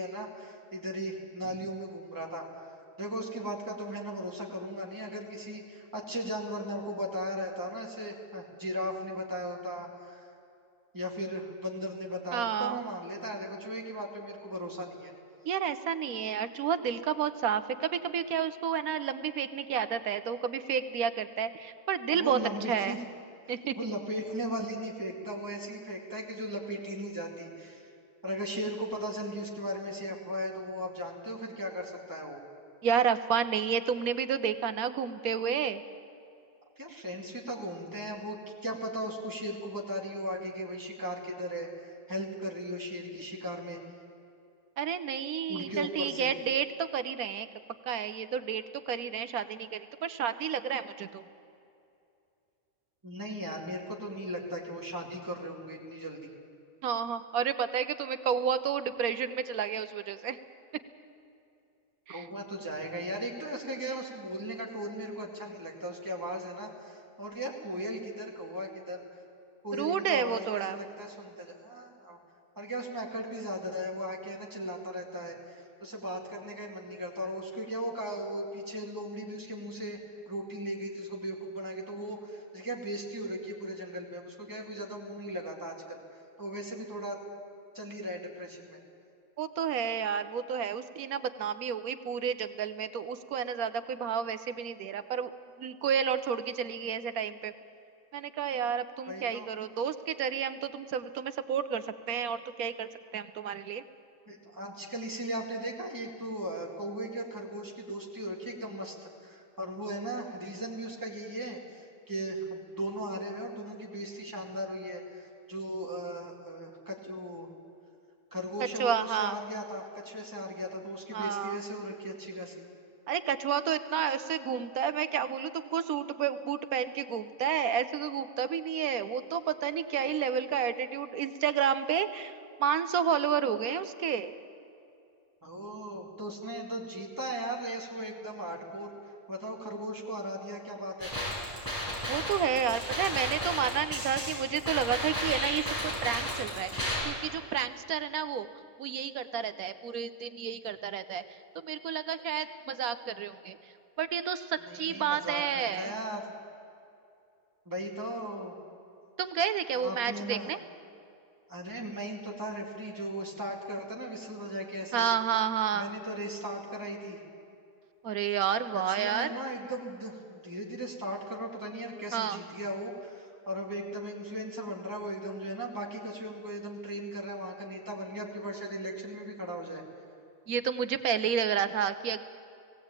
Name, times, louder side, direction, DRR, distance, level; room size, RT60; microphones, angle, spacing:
voice 1, 0.0-2.7 3.0-10.3 10.9-15.1 22.1-23.0 23.8-27.9 28.2-32.4 36.8-43.8 45.5-46.3 53.0-56.2 62.1-69.0 69.6-72.2 72.6-80.0 80.3-86.0 86.4-87.2 87.7-88.8 99.1-99.5 104.3-117.5 118.3-122.7 135.4-141.1 154.7-156.2 157.7-158.5 159.7-160.5 161.5-165.0 165.7-167.2 168.7-179.8, equal, 15° right, -1 dB, 2.5 m, -37 dB
voice 2, 12.3-12.8 15.4-22.4 22.7-23.0 23.5-23.7 32.8-35.8 44.8-47.5 47.9-51.2 56.8-60.4 62.1-62.2 69.8-70.8 89.4-95.3 95.6-97.5 98.1-103.8 118.8-119.3 121.1-121.6 123.1-132.3 132.6-134.3 142.1-148.5 148.8-151.2 151.7-153.6 154.0-155.9 159.2-160.6 164.9-165.9 168.0-169.3 172.1-172.4 180.5-182.2, right 8 dB, 85° right, 12 dB, 1.3 m, -30 dB
sound 1, 141.0-147.0, left 1 dB, 15° left, 7.3 m, -33 dB
17.5 x 17.0 x 8.8 m, 2.6 s
omnidirectional pair, 1.5 m